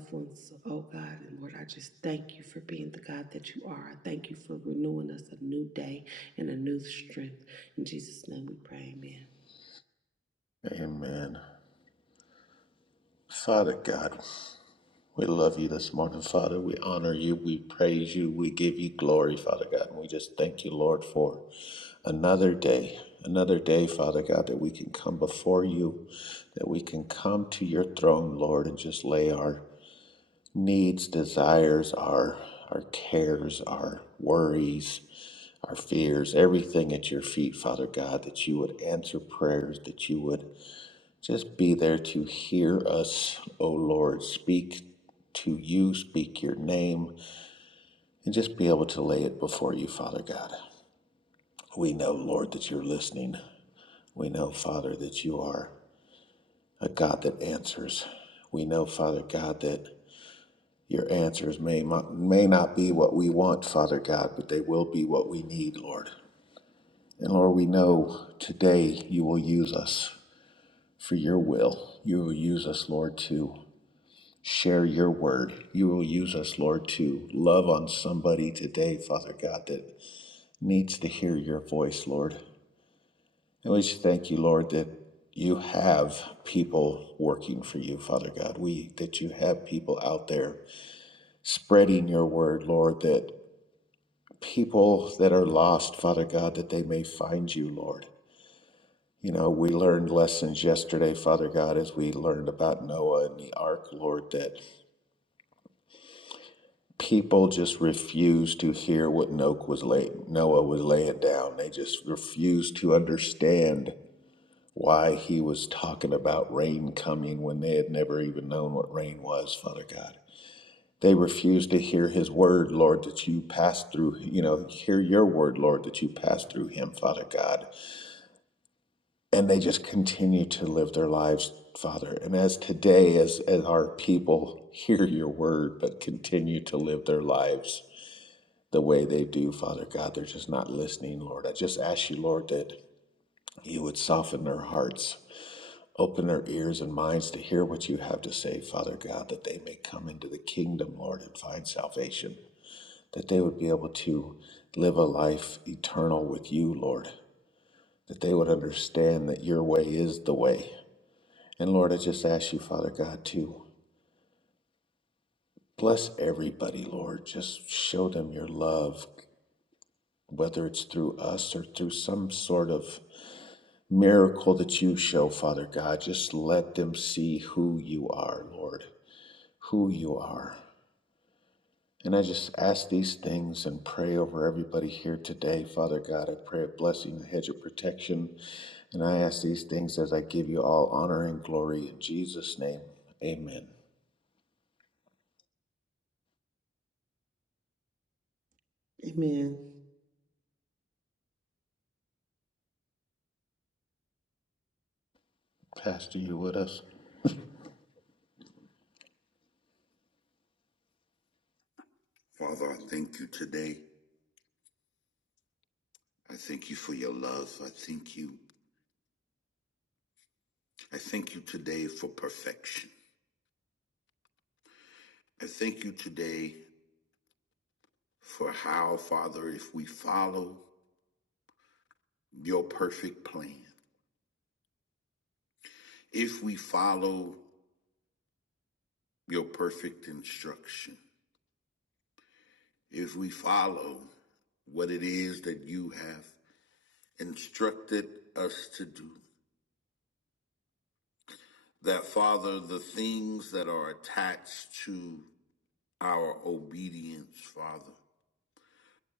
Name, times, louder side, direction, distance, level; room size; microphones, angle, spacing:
voice 1, 0.0-9.3 199.0-199.6, right 2 dB, 45° right, 1.4 m, -37 dB
voice 2, 10.6-11.5 13.3-14.6 15.2-29.6 30.5-40.9 41.2-44.8 45.3-47.6 48.3-50.7 51.7-53.5 54.2-55.7 56.8-59.8 60.1-60.4 60.9-66.2 67.2-70.2 71.0-73.6 74.4-82.4 83.6-84.9 85.4-91.1 91.4-93.2 94.4-98.0 99.2-104.7 106.0-106.5 107.0-113.9 114.8-120.6 121.0-128.2 129.3-138.3 138.7-142.6 143.6-152.4 152.7-157.2 158.2-160.8 161.6-163.6 165.8-169.1 170.3-173.6 173.9-178.8 179.2-179.3 179.6-180.7 182.0-192.8 193.2-193.7 205.8-206.8 207.2-207.7, left 1 dB, 25° left, 0.8 m, -27 dB
voice 3, 212.4-213.8 216.3-218.4 220.8-222.9 224.7-226.6 228.2-230.6 232.3-233.7 235.6-237.4 239.3-241.0 242.9-244.1 244.7-246.3 247.2-248.1 248.3-249.2 251.3-255.2 256.0-257.9, left 4 dB, 75° left, 1.1 m, -34 dB
23.0 x 21.5 x 9.4 m
head